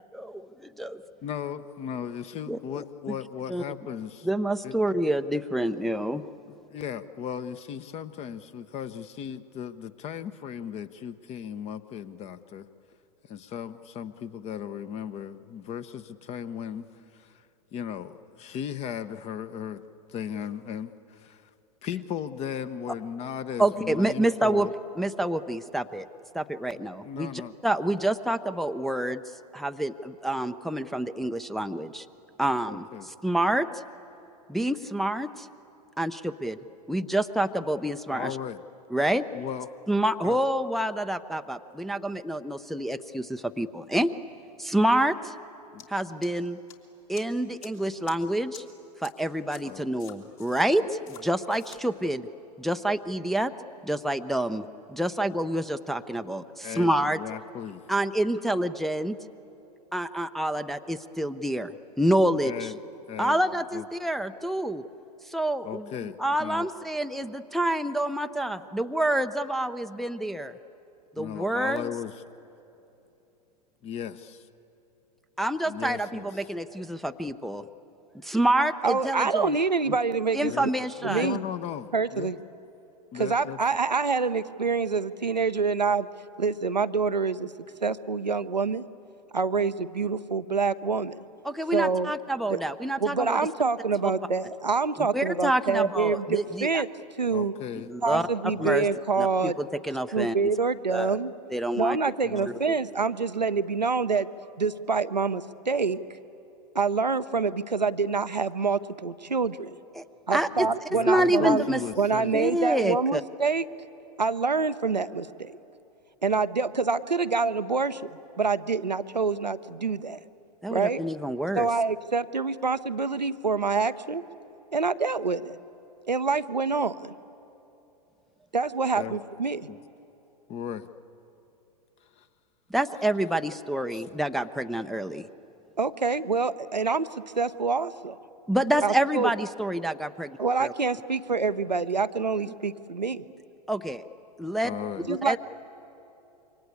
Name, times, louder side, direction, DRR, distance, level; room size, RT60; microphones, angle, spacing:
voice 1, 0.1-1.0 2.5-2.6 3.1-3.2 3.5-3.6 4.2-6.2 23.6-24.7 25.0-26.1 26.3-27.3 27.6-29.2 29.5-32.1 32.4-33.7 34.5-35.5 36.0-36.6 36.9-38.4 38.9-39.2 39.9-44.1 44.6-45.3 45.9-46.6 47.1-48.6 49.0-52.3 52.6-53.5 53.8-57.2 57.9-59.2 59.9-61.7 62.0-62.7 63.2-64.8 65.3-70.6 71.2-71.9 75.4-77.6 78.2-79.6 80.3-81.4 91.4-93.4 95.0-96.8 97.8-98.3 98.6-98.9 99.2-100.3 100.9-101.1 101.5-102.0 102.7-102.8 110.0-110.1 110.3-110.7 111.1-111.8 112.3-113.2 120.6-121.7 132.7-135.3 138.5-140.7 143.7-144.0 144.4-144.7 145.1-145.4, right 1 dB, ahead, 7 dB, 0.6 m, -27 dB
voice 2, 1.2-4.3 4.6-4.7 6.5-12.7 13.2-17.5 17.7-19.8 20.1-21.5 21.8-24.7 26.7-27.5 32.7-33.1 38.1-38.6 39.3-39.7 40.2-40.4 45.7-45.9 49.6-49.8 50.8-50.9 56.6-57.8 62.4-62.8 63.1-63.4 63.7-63.8 65.6-66.7 71.2-72.2 73.8-74.5 75.7-76.3 80.5-80.7 81.0-82.3 83.1-83.6 97.3-98.7 102.2-102.5 110.6-112.5 128.9-129.2 129.7-129.8 130.5-130.9 132.2-132.3 133.9-134.0 144.6-145.1, left 8 dB, 30° left, 13 dB, 0.9 m, -37 dB
sound 1, 45.8-45.9 46.2-46.7 47.2-47.3 47.6-47.7 48.1-48.2 48.5-48.6 49.0-49.1 49.5-49.6 50.0-50.7 51.1-51.2 51.5-51.8, left 11 dB, 50° left, 3.0 m, -46 dB
voice 3, 78.8-80.5 81.0-81.4 81.9-82.3 83.1-86.1 86.4-87.5 87.8-88.8 89.3-91.2 91.7-92.1 92.5-92.6 93.0-96.9 97.1-97.5 98.0-99.6 100.1-101.3 101.7-104.3 104.6-106.0 106.7-109.8 110.3-111.6 112.0-113.7 114.2-115.5 116.2-118.0 118.4-120.2 120.7-121.0 121.5-124.2 124.7-125.6 126.1-127.1 128.5-129.7 135.8-138.2 138.8-139.3 140.4-143.2 145.1-145.4, right 4 dB, 90° right, 13 dB, 0.8 m, -26 dB
27.0 x 24.0 x 8.4 m, 3.0 s
figure-of-eight pair, 95°, 21 cm